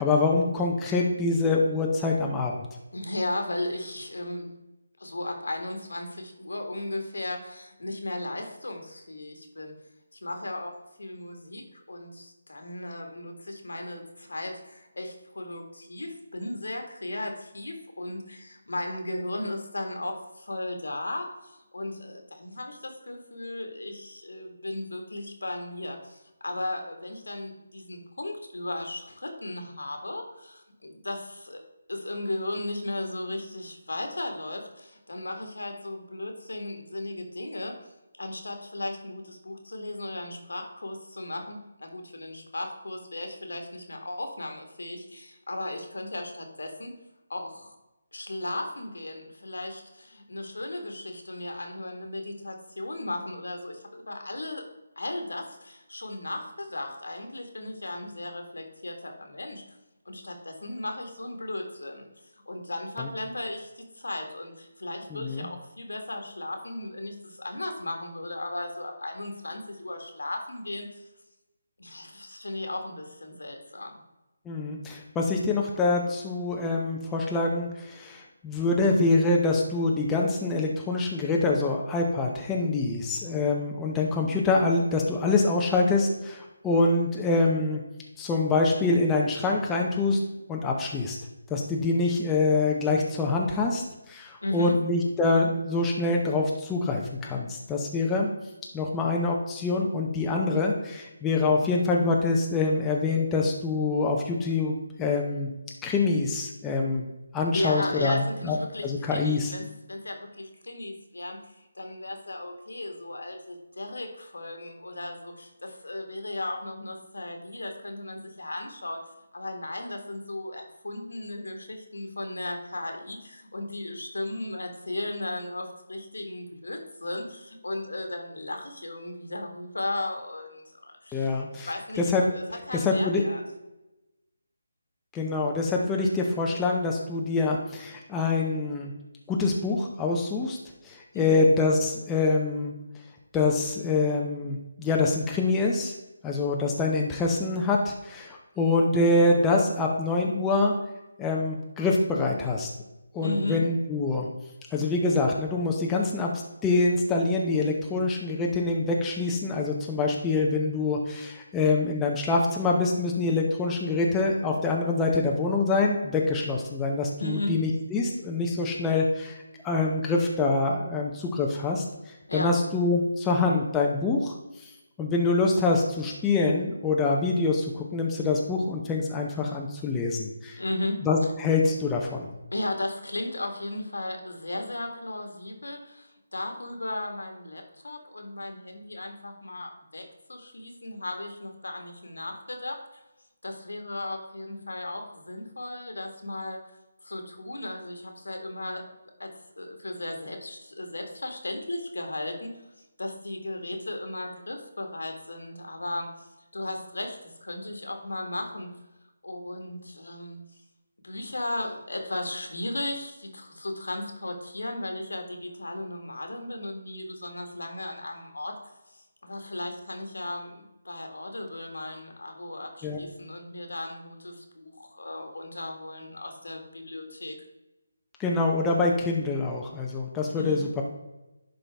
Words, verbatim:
Aber warum konkret diese Uhrzeit am Abend? Ja, weil ich, ähm, so ab einundzwanzig Uhr ungefähr nicht mehr leistungsfähig bin. Ich mache ja auch viel Musik und dann, äh, nutze ich meine Zeit echt produktiv, bin sehr kreativ und mein Gehirn ist dann auch voll da. Und, äh, dann habe ich das Gefühl, ich, äh, bin wirklich bei mir. Aber, äh, wenn ich dann diesen Punkt überschritten habe, dass es im Gehirn nicht mehr so richtig weiterläuft, dann mache ich halt so blödsinnige Dinge, anstatt vielleicht ein gutes Buch zu lesen oder einen Sprachkurs zu machen. Na gut, für den Sprachkurs wäre ich vielleicht nicht mehr aufnahmefähig, aber ich könnte ja stattdessen auch schlafen gehen, vielleicht eine schöne Geschichte mir anhören, eine Meditation machen oder so. Ich habe über alle all das schon nachgedacht. Eigentlich bin ich ja ein sehr reflektierter Mensch und stattdessen mache ich so 'n Blödsinn. Und dann Und verplemper ich die Zeit. Und vielleicht würde ich ja mhm. auch viel besser schlafen, wenn ich das anders machen würde. Aber so ab einundzwanzig Uhr schlafen gehen, das finde ich auch 'n bisschen seltsam. Mhm. Was ich dir noch dazu, ähm, vorschlagen würde, wäre, dass du die ganzen elektronischen Geräte, also iPad, Handys, ähm, und dein Computer, all dass du alles ausschaltest und, ähm, zum Beispiel in einen Schrank reintust und abschließt, dass du die nicht, äh, gleich zur Hand hast Mhm. und nicht da so schnell drauf zugreifen kannst. Das wäre noch mal eine Option. Und die andere wäre auf jeden Fall, du hattest, ähm, erwähnt, dass du auf YouTube, ähm, Krimis, ähm, anschaust Ja, oder ja, es sind nicht wirklich also K Krimis. Wenn Is. es ja wirklich Krimis wären, dann wäre es ja okay, so alte Derrick-Folgen oder so. Das, äh, wäre ja auch noch Nostalgie, das könnte man sich ja anschauen. Aber nein, das sind so erfundene Geschichten von der K I und die Stimmen erzählen dann oft richtigen Blödsinn und, äh, dann lache ich irgendwie darüber und, äh, Ja, ich weiß nicht, das das hat deshalb keinen deshalb würde Mehrwert. Genau, deshalb würde ich dir vorschlagen, dass du dir ein gutes Buch aussuchst, äh, das, ähm das, ähm ja, das 'n Krimi ist, also das deine Interessen hat und, äh, das ab neun Uhr ähm, griffbereit hast. Und Mhm. wenn du also wie gesagt, ne, du musst die ganzen Apps deinstallieren, die elektronischen Geräte neben wegschließen. Also zum Beispiel, wenn du ähm, in deinem Schlafzimmer bist, müssen die elektronischen Geräte auf der anderen Seite der Wohnung sein, weggeschlossen sein, dass du die Mhm. nicht siehst und nicht so schnell, ähm, Griff da ähm, Zugriff hast. Dann Ja. hast du zur Hand dein Buch und wenn du Lust hast zu spielen oder Videos zu gucken, nimmst du das Buch und fängst einfach an zu lesen. Mhm. Was hältst du davon? Ja, das klingt auf jeden Fall sehr, sehr plausibel, darüber meinen Laptop und mein Handy einfach mal wegzuschließen, habe ich noch gar nicht nachgedacht. Das wäre auf jeden Fall auch sinnvoll, das mal zu tun. Also, ich habe es ja immer als äh, für sehr selbst selbstverständlich gehalten, dass die Geräte immer griffbereit sind. Aber du hast recht, das könnte ich auch mal machen. Und, ähm Bücher etwas schwierig, die tr zu transportieren, weil ich ja digitale Nomadin bin und nie besonders lange an einem Ort. Aber vielleicht kann ich ja, hm, bei Audible mal 'n Abo Ja. abschließen und mir da 'n gutes Buch, äh, runterholen aus der Bibliothek. Genau, oder bei Kindle auch. Also, das würde Mhm. super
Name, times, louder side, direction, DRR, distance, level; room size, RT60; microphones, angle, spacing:
voice 1, 0.0-2.7 65.1-65.5 74.5-87.8 88.2-90.2 90.5-91.2 91.5-98.3 98.7-105.5 105.8-107.1 107.3-109.5 131.1-131.7 132.0-132.2 132.8-133.3 135.1-138.9 139.3-140.6 140.8-142.7 143.3-145.9 146.2-150.7 151.2-152.7 153.1-154.3 154.7-156.3 156.6-169.4 169.6-174.3 174.6-174.7 175.0-180.6 181.0-182.3 222.8-223.0 228.2-230.8, left 3 dB, 10° left, -1 dB, 0.7 m, -25 dB
voice 2, 2.9-4.5 5.0-9.7 10.1-31.6 31.9-37.7 38.2-46.9 47.3-47.8 48.1-54.6 54.9-59.8 60.0-62.1 62.4-70.9 71.8-74.0 94.4-94.8 107.5-119.0 119.3-133.4 141.1-141.5 153.2-153.6 167.2-167.5 172.3-172.5 180.6-181.0 182.5-190.0 190.3-192.8 193.4-196.8 197.0-198.8 199.2-202.6 203.0-206.1 206.5-208.7 209.2-210.4 211.0-218.6 218.9-227.3 230.3-230.7, left 1 dB, 85° left, 4 dB, 1.6 m, -35 dB
11.0 x 4.0 x 3.4 m, 0.99 s
figure-of-eight pair, 160°, 0 cm